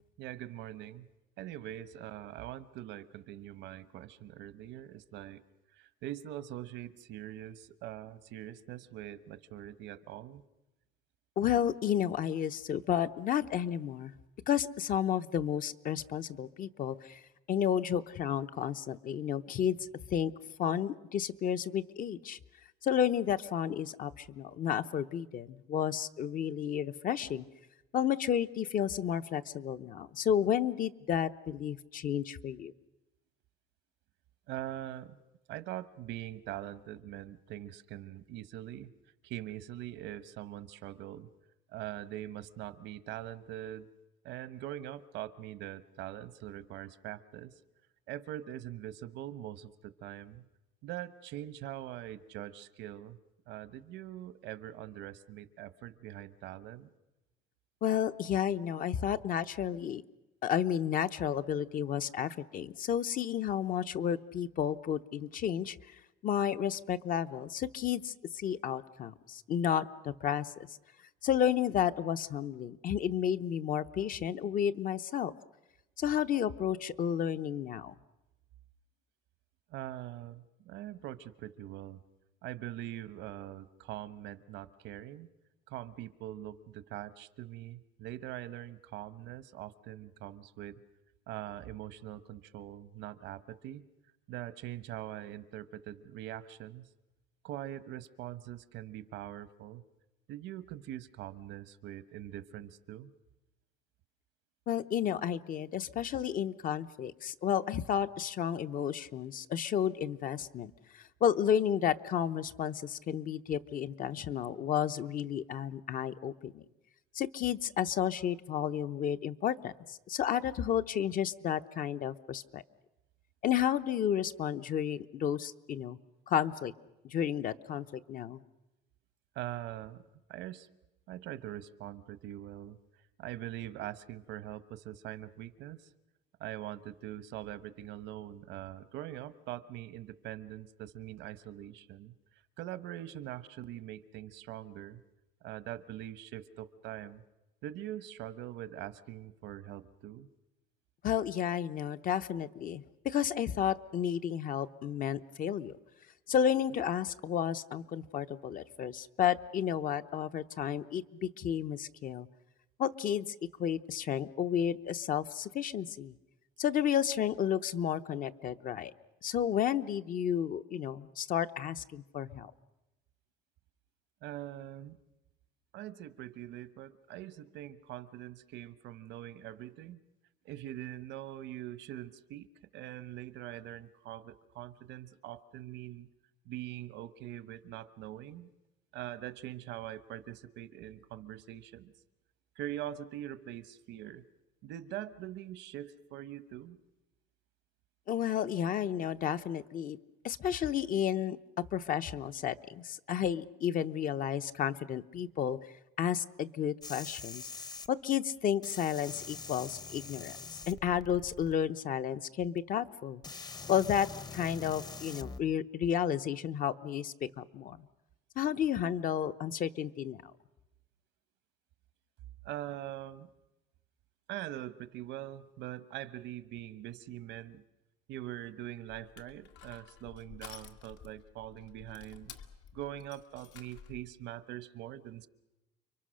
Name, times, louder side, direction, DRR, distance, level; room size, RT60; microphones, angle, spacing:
voice 1, 0.2-1.1 1.4-5.4 5.8-10.4 34.5-35.2 35.5-38.9 39.2-41.3 41.7-43.9 44.2-47.5 48.1-50.5 50.8-53.2 53.5-56.9 79.7-82.0 82.4-85.3 85.7-90.7 91.3-93.9 94.3-96.9 97.4-99.8 100.3-103.1 129.3-130.0 130.3-130.7 131.1-132.8 133.2-135.9 136.4-142.1 142.6-145.0 145.4-147.2 147.6-150.3 174.2-175.0 175.7-180.0 180.4-182.5 182.7-186.1 186.4-188.5 188.9-191.9 192.6-194.2 194.6-196.8 222.4-223.3 224.3-227.6 228.1-232.4 232.7-235.3, right 13 dB, 80° right, 14 dB, 1.1 m, -43 dB
voice 2, 11.4-14.1 14.5-17.2 17.5-19.8 20.1-20.3 20.6-22.4 22.8-27.4 27.9-32.7 57.8-60.0 60.4-65.8 66.2-70.5 71.2-75.3 76.0-77.9 104.7-116.6 117.1-122.6 123.4-126.0 126.3-126.7 127.0-128.4 151.0-155.8 156.3-162.3 162.8-166.1 166.6-168.9 169.2-172.5 198.1-200.0 200.2-201.4 201.7-205.6 206.0-207.5 207.9-213.2 213.7-217.9 218.4-220.3, left 9 dB, 50° left, 11 dB, 0.9 m, -32 dB
sound 1, 206.8-207.9 208.6-211.5 212.6-212.7 213.2-215.4 217.1-217.2, left 4 dB, 20° left, 0.8 m, -44 dB
Crushing, 228.9-234.1, left 8 dB, 80° left, 2.0 m, -52 dB
30.0 x 23.5 x 6.4 m, 1.0 s
cardioid pair, 130°, 18 cm